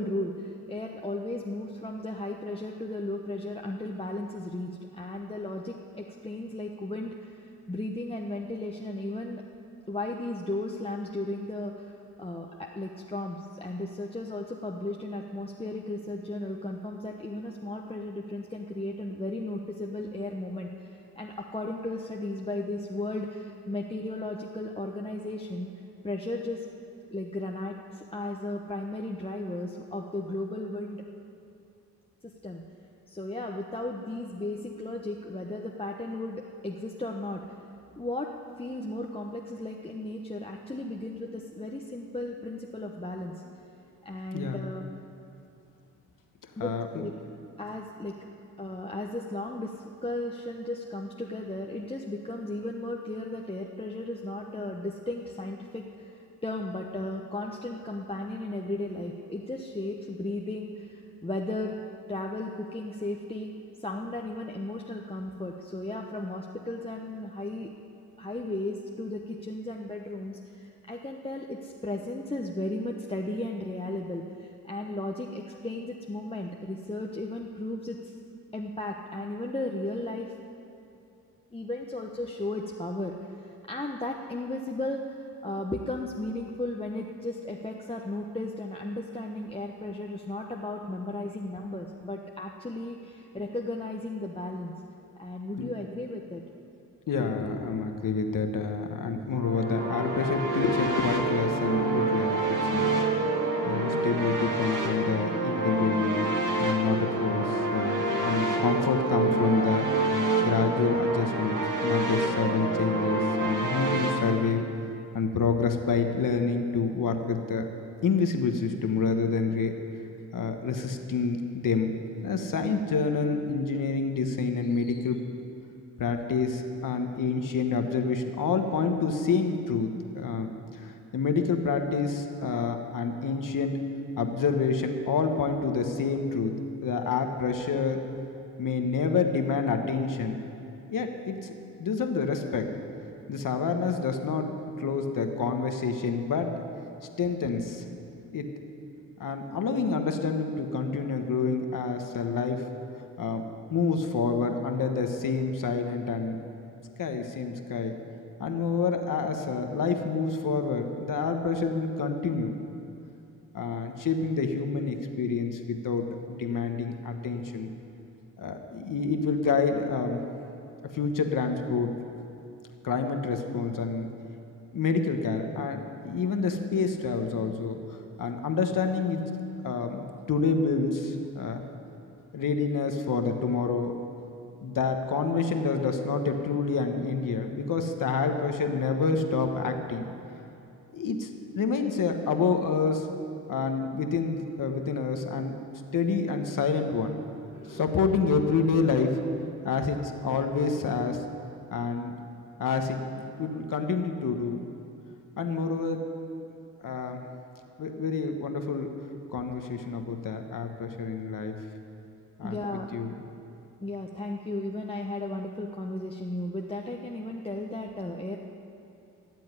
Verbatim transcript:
rule. Air always moves from the high pressure to the low pressure until balance is reached, and the logic explains like wind, breathing and ventilation, and even why these doors slams during the uh, like storms. And researchers also published in Atmospheric Research Journal confirms that even a small pressure difference can create a very noticeable air movement. And according to the studies by this World Meteorological Organization, pressure just like granites as a primary drivers of the global wind system. So yeah, without these basic logic, whether the pattern would exist or not, what feels more complex is like in nature actually begins with a very simple principle of balance. And yeah. uh, with, uh, like, as like uh, as this long discussion just comes together, it just becomes even more clear that air pressure is not a distinct scientific term but a constant companion in everyday life. It just shapes breathing, weather, travel, cooking, safety, sound, and even emotional comfort. So yeah, from hospitals and high highways to the kitchens and bedrooms, I can tell its presence is very much steady and reliable, and logic explains its movement, research even proves its impact, and even the real life events also show its power. And that invisible uh, becomes meaningful when it just effects are noticed. And understanding air pressure is not about memorizing numbers but actually recognizing the balance. And would you agree with it? Yeah, I'm agree with that. Uh, and moreover, the air pressure teaches quite lesson good life. Uh, stability comes from the equilibrium and not the force. Uh, and comfort comes from the gradual adjustments, not the sudden changes. And how to survive and progress by learning to work with the invisible system rather than re- uh, resisting them. A science journal, engineering, design, and medical practice and ancient observation all point to same truth. Uh, the medical practice uh, and ancient observation all point to the same truth. The air pressure may never demand attention, yet it deserves the respect. This awareness does not close the conversation but strengthens it, and allowing understanding to continue growing as a life uh, moves forward under the same silent and sky, same sky. And moreover, as uh, life moves forward, the air pressure will continue uh, shaping the human experience without demanding attention. Uh, it it will guide um, future transport, climate response, and medical care, and even the space travels also. And understanding it um, today builds uh, readiness for the tomorrow. That conversation does, does not truly end here because the high pressure never stop acting. It remains uh, above us and within uh, within us, and steady and silent one, supporting everyday life as it always has and as it will continue to do. And moreover, uh, ve- very wonderful conversation about the air pressure in life and Yeah, with you. yeah, thank you. Even I had a wonderful conversation you. With that, I can even tell that uh, air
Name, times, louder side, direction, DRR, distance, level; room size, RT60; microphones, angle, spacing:
voice 1, 0.0-9.4 9.9-25.7 26.0-26.6 27.1-31.0 32.2-32.6 33.1-37.4 38.0-38.3 38.6-43.4 44.0-44.8 46.6-47.1 47.6-48.1 48.6-61.7 62.1-63.5 63.8-67.7 68.2-78.1 78.5-80.3 81.5-94.7 95.2-96.4 197.5-198.1 212.4-212.9 213.8-218.4, left 2 dB, 15° left, 0 dB, 1.1 m, -35 dB
voice 2, 44.3-44.6 46.6-47.0 95.6-95.7 97.1-102.9 103.6-106.3 106.6-109.9 110.4-114.7 115.1-117.7 118.0-119.7 120.3-121.9 122.2-125.2 126.0-133.7 134.2-136.5 136.8-138.0 138.6-140.4 140.9-142.7 143.3-144.5 144.8-146.5 147.2-147.8 148.3-148.5 149.2-152.7 153.2-156.4 157.0-158.0 158.4-162.6 163.5-167.7 168.4-170.2 170.9-171.9 172.8-174.1 174.7-177.8 178.2-179.2 179.6-181.6 182.3-184.0 184.6-190.0 190.9-193.1 193.5-195.6 195.9-197.2 197.7-199.2 199.6-201.2 201.7-202.1 202.6-204.7 205.4-206.1 206.8-207.2 207.8-208.9 209.3-211.6 212.4-213.1, left 5 dB, 60° left, 5 dB, 1.4 m, -28 dB
sound 1, 99.3-114.1, right 2 dB, 60° right, 2.4 m, -27 dB
14.0 x 7.7 x 9.9 m, 2.7 s
supercardioid pair, 55°, 36 cm